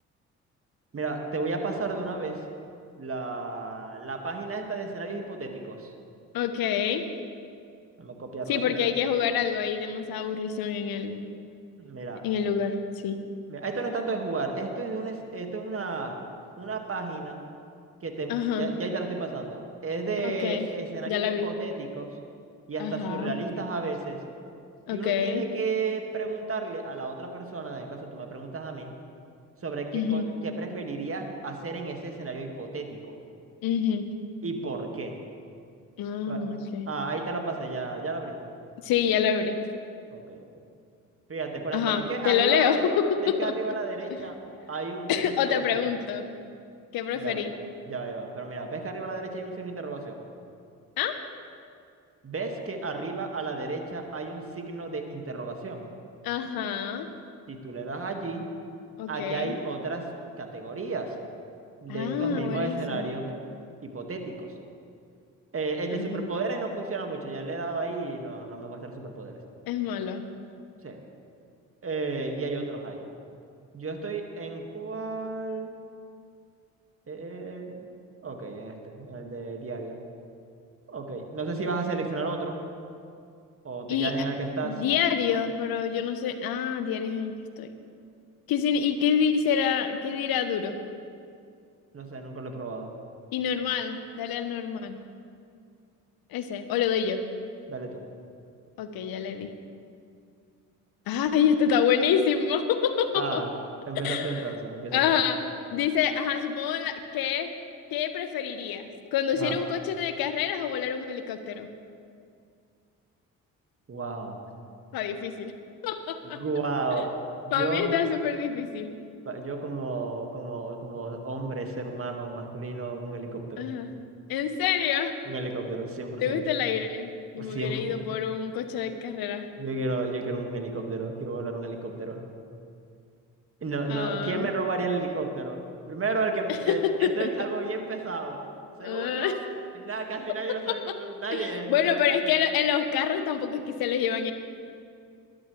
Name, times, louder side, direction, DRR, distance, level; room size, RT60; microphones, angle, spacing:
voice 1, 0.9-2.4 3.0-5.9 8.0-8.9 11.8-12.2 13.5-16.2 16.6-17.4 18.0-22.1 22.7-24.2 24.9-28.9 29.6-33.2 34.4-35.2 36.3-36.4 36.9-38.3 40.1-40.5 41.3-42.9 43.2-44.4 44.7-45.8 47.2-47.4 47.9-50.2 52.2-55.9 57.5-58.5 59.1-60.0 60.4-61.2 61.8-63.3 63.8-64.5 65.5-69.4 70.8-71.0 71.8-73.0 73.7-75.8 77.1-77.9 78.2-80.0 80.9-82.6 83.6-84.8 91.9-92.9 97.7-98.0 103.2-103.5 103.9-105.0 109.4-109.6 113.9-114.4 116.2-117.1 117.5-117.9 119.3-123.7 125.3-126.5 127.4-128.1 129.6-132.3 133.6-135.6 135.9-138.4 138.8-139.4 139.7-142.0, right 3 dB, 30° right, 3 dB, 2.1 m, -33 dB
voice 2, 6.3-7.0 8.5-11.3 12.2-12.8 13.0-13.2 18.3-18.7 20.2-20.7 21.1-21.5 22.8-23.3 24.9-25.4 29.9-30.2 33.6-34.1 36.0-36.9 38.8-39.7 41.7-43.5 45.1-46.2 46.9-47.5 51.0-51.1 56.2-57.1 59.0-59.6 61.9-63.1 65.9-66.3 69.7-70.2 83.9-84.1 84.6-87.7 88.5-90.8 93.3-95.0 96.3-97.2 98.8-99.5 101.1-103.4 104.0-104.4 104.9-105.4 105.7-107.5 107.9-111.7 114.9-115.5 115.8-116.4 116.9-117.1 117.5-118.9 123.6-123.9 124.3-125.1 126.2-129.5 133.9-134.5 136.5-137.3 138.8-139.3 140.5-140.9 141.3-144.3, left 8 dB, 60° left, 9 dB, 1.1 m, -27 dB
21.0 x 11.0 x 3.4 m, 2.4 s
figure-of-eight pair, 45°, 42 cm